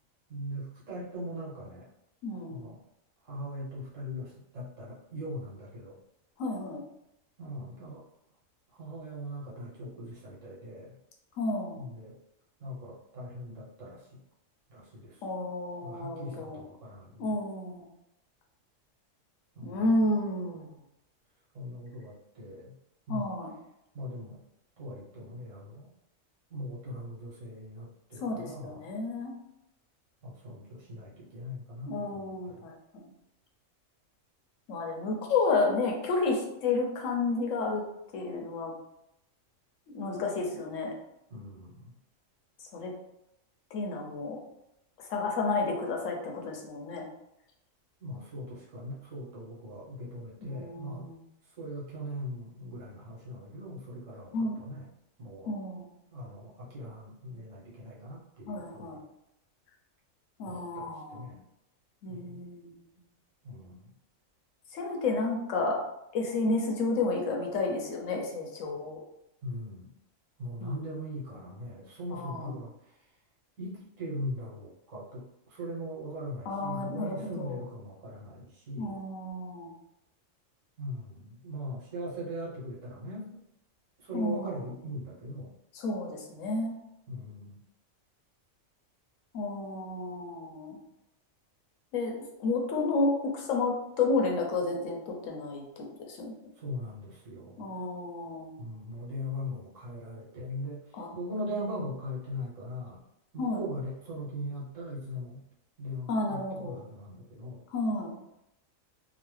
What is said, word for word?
で、二人ともなんかね、うん。その母親と二人暮らしだったらようなんだけど、はいはうん、なんか母親もなんか体調を崩したみたいで、い。はで、なんか大変だったらしい、らしいであ。あす。あ、なるはっきりしたことはわからないけど、ほうど。ん、うん。そんなことがあって、まあ、はい。まあでも、とは言ってもね、あの、もう大人の女性になってるそうから、ですよね。まあ、尊重しないといけないかなうと思ったん。り。確かに。まあでも向こうはね、距離してる感じがあるっていうのは難しいですよね。うん、それっていうのはもう探さないでくださいってことですもんね。まあそうとしかね、そうと僕は受け止めうて、まあん。それが去年ぐらいの話なんだけども、それからはちょっとうん。ね、うもん。うあの諦めないといけないかなってはいいうふうにはい。思ったりしてああ。ね。うん。うん、せめてなんか エスエヌエス 上でもいいから見たいですよね、成長を。うん、もう何でうん。もいいからね、そもそもなんかあ生きてるんだろうかと、それもわからないあ。し、ああ、どこなるほに住んでるかど。もわからないし、あうん、まあ幸せであってくれたらね、そあ。れが分かればいいうん。んだけど、そうですね。うん、ああ。で、元の奥様とも連絡は全然取ってないってことですよね。そうなんですよ。あうん、もう電話番号も変えられて、で、あ。僕の電話番号あ、変えてないから、向こうがはい。でその気になったらいつでも電話ああ、なるかかってくるはずほなんだけど、ど。はい。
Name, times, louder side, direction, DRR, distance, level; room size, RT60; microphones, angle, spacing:
voice 1, 0.3-1.9 2.5-2.8 3.2-6.0 7.4-8.0 8.7-10.9 11.8-12.2 12.6-14.2 14.7-15.2 15.8-17.2 19.5-19.8 21.5-22.7 23.1-23.3 23.9-24.4 24.8-25.9 26.5-28.9 30.2-32.7 41.3-41.9 48.0-51.1 51.6-54.9 55.2-55.5 56.1-59.0 60.4-61.4 62.1-62.4 63.4-63.9 69.4-69.9 70.4-73.0 73.6-79.0 80.8-83.5 84.0-85.5 87.1-87.6 96.6-97.7 98.6-103.0 103.3-105.4 105.8-107.6, equal, 70° right, -6 dB, 1.3 m, -40 dB
voice 2, 2.2-2.6 6.4-6.8 11.4-11.8 15.2-16.6 17.2-17.9 19.6-20.7 23.1-23.5 28.2-29.3 31.9-33.1 34.7-37.8 38.1-38.7 39.9-40.9 42.7-42.9 43.7-44.4 45.0-47.0 50.4-51.2 54.3-54.6 55.5-55.8 58.5-59.0 60.4-61.2 62.0-62.7 64.7-65.8 66.1-69.0 70.6-71.1 72.1-72.5 76.5-77.6 78.8-79.7 84.1-84.6 85.7-86.7 89.3-90.8 91.9-92.1 92.4-96.3 97.6-98.6 101.0-101.1 101.6-101.8 103.4-103.6 106.1-106.8 107.7-108.1, left 3 dB, 75° left, 1 dB, 1.0 m, -31 dB
2.9 x 2.1 x 3.1 m, 0.82 s
omnidirectional pair, 1.4 m